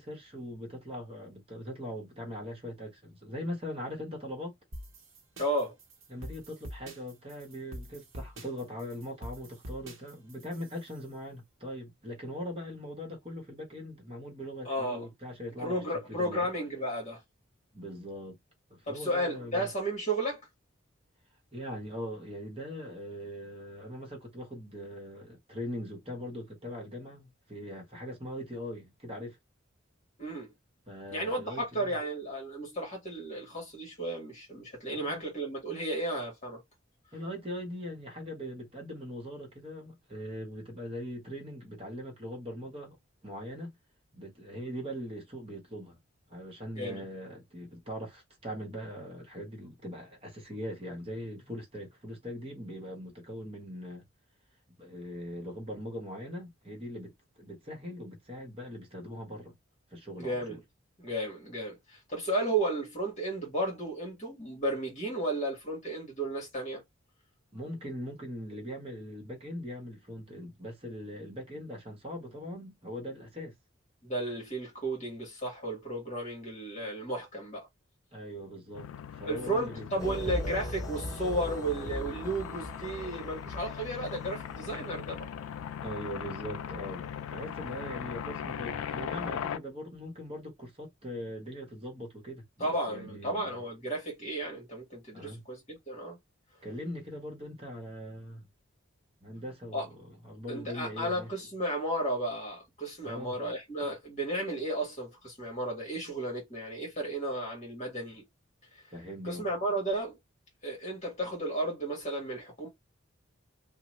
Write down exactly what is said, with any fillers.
سيرش وبتطلع بت- بتطلع وبتعمل عليها شويه اكشنز، زي مثلا عارف انت طلبات اه لما تيجي تطلب حاجه وبتاع ب- بتفتح وتضغط على المطعم وتختار وبتاع بتعمل اكشنز معينه. طيب لكن ورا بقى الموضوع ده كله في الباك اند معمول بلغه ايه اه وبتاع عشان يطلع لك بروجر... بالشكل ده يعني. بروجرامينج بقى ده. بالظبط. طب فهو سؤال، ده ده صميم شغلك؟ يعني اه يعني ده آه، انا مثلا كنت باخد تريننجز وبتاع برضه كنت تابع الجامعه في في حاجه اسمها اي تي اي كده عارفها. امم يعني ففي وضح الاي تي اكتر، اي يعني المصطلحات الخاصه دي شويه، مش مش هتلاقيني معاك، اه لكن لما تقول هي ايه هفهمك. الاي تي اي دي يعني حاجه ب- بتقدم من وزاره كده، آه، بتبقى زي تريننج بتعلمك لغات برمجه معينه. بت... هي دي بقى اللي السوق بيطلبها علشان جامد. آه، ت- تعرف تستعمل بقى الحاجات دي اللي بتبقى اساسيات، يعني زي الفول ستاك. الفول ستاك دي بيبقى متكون من آه، لغات برمجة معينة، هي دي اللي بت... بتسهل وبتساعد بقى اللي بيستخدموها بره في الشغل على طول. جامد جامد جامد. طب سؤال، هو الفرونت اند برضو انتوا مبرمجين ولا الفرونت اند دول ناس تانية؟ ممكن ممكن اللي بيعمل الباك اند يعمل الفرونت اند، بس ال- الباك اند عشان صعب طبعا هو ده الأساس. ده اللي فيه الكودينج الصح والبروجرامينج المحكم بقى. ايوه بالظبط، فهو ده اللي الفرونت، طب بيبقى. والجرافيك والصور وال- واللوجوز دي مالكوش علاقة بيها بقى، ده جرافيك ديزاينر ده. ايوه بالظبط اه. بس ده يعني بس مهما كده برضه ممكن برضه الكورسات آه، الدنيا تتظبط وكده بس طبعا طبعا، يعني. هو الجرافيك ايه يعني، انت ممكن تدرسه اه كويس جدا اه. كلمني كده برضه انت على هندسة اه واخبار انت الدنيا ايه انا هناك. قسم عمارة بقى، قسم اه عمارة احنا بنعمل ايه اصلا في قسم عمارة ده؟ ايه شغلانتنا يعني، ايه فرقنا عن المدني؟ فهمني قسم اه. عمارة ده، آه، انت بتاخد الارض مثلا من الحكومة،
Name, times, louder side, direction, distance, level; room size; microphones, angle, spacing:
voice 1, 0.0-4.5 6.1-15.7 16.1-16.5 17.7-18.4 18.7-19.7 21.5-29.4 30.9-31.9 34.9-35.2 37.1-43.0 43.2-43.7 44.1-46.0 46.3-54.0 54.8-59.6 59.9-60.6 67.5-73.5 78.1-79.9 80.1-80.2 85.8-93.6 95.1-95.4 96.6-98.5 99.2-101.3 103.0-103.4 103.8-103.9 108.9-109.5, equal, 30° right, 1.1 m, -41 dB
sound 1, 4.7-11.1, equal, 70° right, 0.9 m, -46 dB
voice 2, 5.4-5.7 14.6-15.1 15.6-17.2 18.9-20.4 30.2-30.5 31.1-36.6 46.8-47.0 60.2-60.6 61.0-66.8 74.0-77.7 79.2-85.3 92.6-96.2 99.7-99.9 100.5-108.2 109.2-110.2 110.6-112.7, right 1 dB, 35° left, 1.4 m, -33 dB
sound 2, 78.7-89.6, left 8 dB, 85° left, 0.3 m, -40 dB
sound 3, 80.0-87.9 88.3-88.4, left 1 dB, 15° left, 0.4 m, -41 dB
2.8 x 2.2 x 3.0 m
head